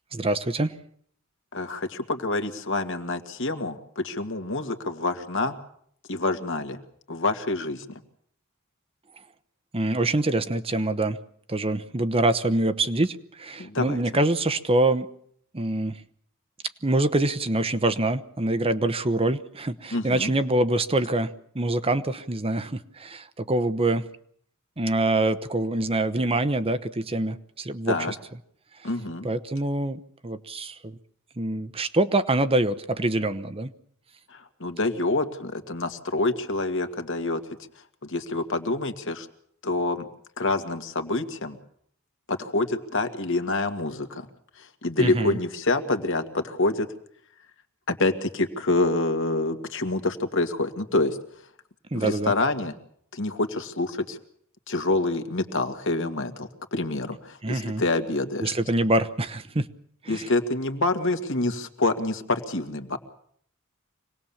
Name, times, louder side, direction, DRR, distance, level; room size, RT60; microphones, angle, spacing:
voice 1, 0.1-0.7 9.7-11.2 11.5-15.1 15.5-16.0 16.8-24.1 24.8-28.1 29.2-31.0 31.4-33.7 45.0-45.4 51.9-52.3 57.4-57.8 58.4-59.7 60.0-60.3, right 2 dB, 25° right, 11 dB, 0.9 m, -25 dB
voice 2, 1.5-5.6 6.1-6.8 7.1-8.0 13.6-14.0 19.9-20.3 27.9-28.1 28.8-29.3 34.3-37.4 38.0-39.3 39.6-40.1 40.4-41.6 42.3-44.3 44.6-46.9 47.9-51.2 51.9-52.7 53.1-54.2 54.7-58.6 60.1-63.0, left 2 dB, 60° left, 7 dB, 2.2 m, -27 dB
25.5 x 19.5 x 7.3 m, 0.65 s
head